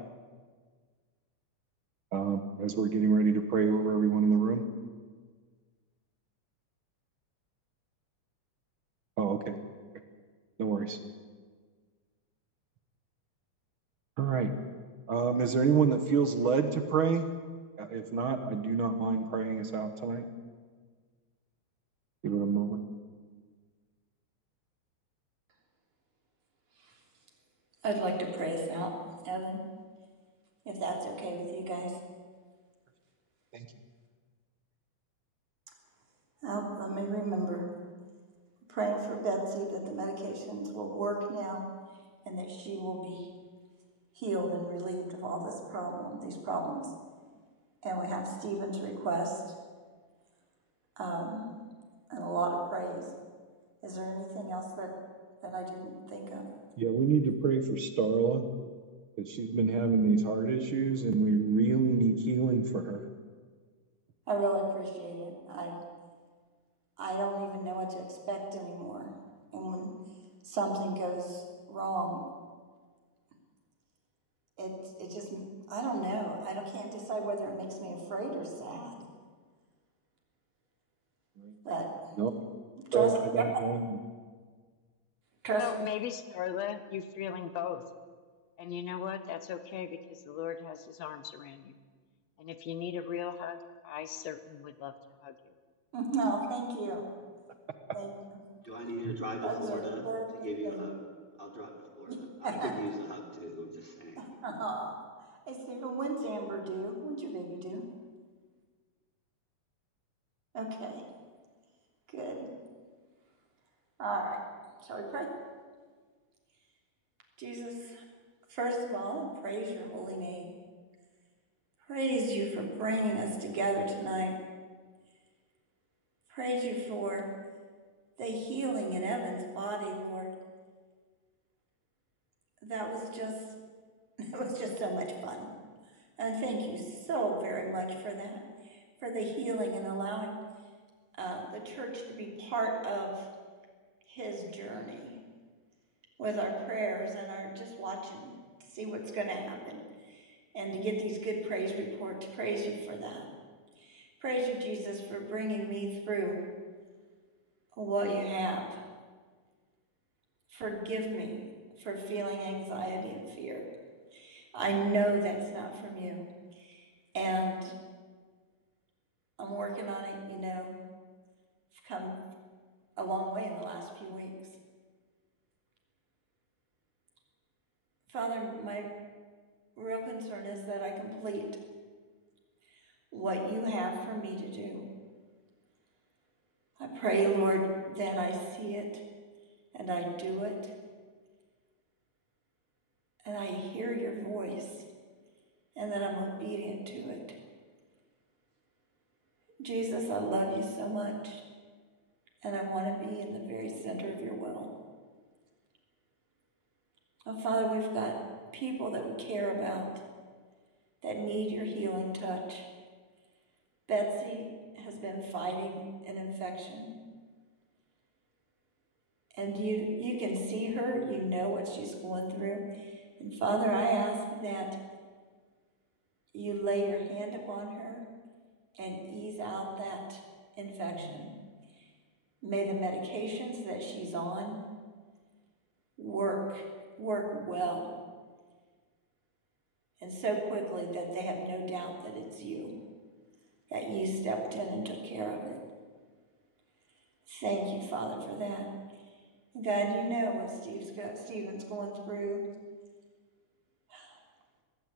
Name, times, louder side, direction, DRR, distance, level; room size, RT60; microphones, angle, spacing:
voice 1, 2.1-4.6 9.2-9.6 10.6-11.0 14.2-14.5 15.1-17.3 17.8-20.3 22.2-22.8 33.5-33.7 56.8-58.4 59.2-63.0 81.4-81.5 82.2-82.3 82.9-84.0 99.1-99.2, right 5 dB, 55° right, 9 dB, 1.7 m, -28 dB
voice 2, 27.8-28.9 29.2-29.6 30.7-31.9 36.4-37.7 38.7-41.6 42.3-43.3 44.2-46.9 47.8-49.4 51.0-51.5 52.1-53.1 53.8-54.9 55.4-56.4 64.3-65.8 67.0-69.1 69.5-69.9 70.4-71.4 71.7-72.2 74.6-75.4 75.7-78.9 81.6-81.8 82.9-83.4 85.4-85.7 95.9-97.1 97.9-98.1 99.4-99.8 100.0-100.2 100.6-100.8 102.1-102.2 102.4-102.7 104.2-104.9 105.5-107.8 110.5-111.0 112.1-112.5 114.0-114.4 114.8-115.3 117.4-118.0 118.5-120.5 121.9-124.3 126.3-127.2 128.2-130.3 132.6-133.3 134.2-135.5 136.2-138.4 138.6-140.4 141.2-143.3 144.1-145.1 146.2-148.3 148.7-149.8 150.1-153.2 153.8-156.4 157.8-158.8 160.5-161.4 161.8-163.6 164.1-166.2 166.6-166.9 167.1-167.7 169.4-170.8 171.8-172.1 173.0-174.3 178.1-178.9 179.8-181.4 183.1-184.8 186.8-188.9 189.7-190.7 193.2-194.8 195.8-197.2 199.6-201.4 202.4-204.7 207.3-208.1 208.5-209.9 211.0-212.6 213.9-214.5 214.8-216.9 219.3-224.7 226.3-228.0 228.7-230.2 230.6-231.3 232.4-234.6 236.0-236.6 237.0-237.9 240.0-242.7 243.7-245.6 247.3-248.7 249.5-252.4 253.9-254.2, right 2 dB, 80° right, 1 dB, 4.7 m, -34 dB
voice 3, 85.6-87.8 88.6-91.8 92.4-93.6 93.8-94.9 95.2-95.5, left 9 dB, 70° left, 11 dB, 2.2 m, -38 dB
voice 4, 98.6-101.0 101.3-104.2, equal, 20° right, 2 dB, 2.6 m, -40 dB
19.5 x 16.0 x 9.6 m, 1.5 s
omnidirectional pair, 3.3 m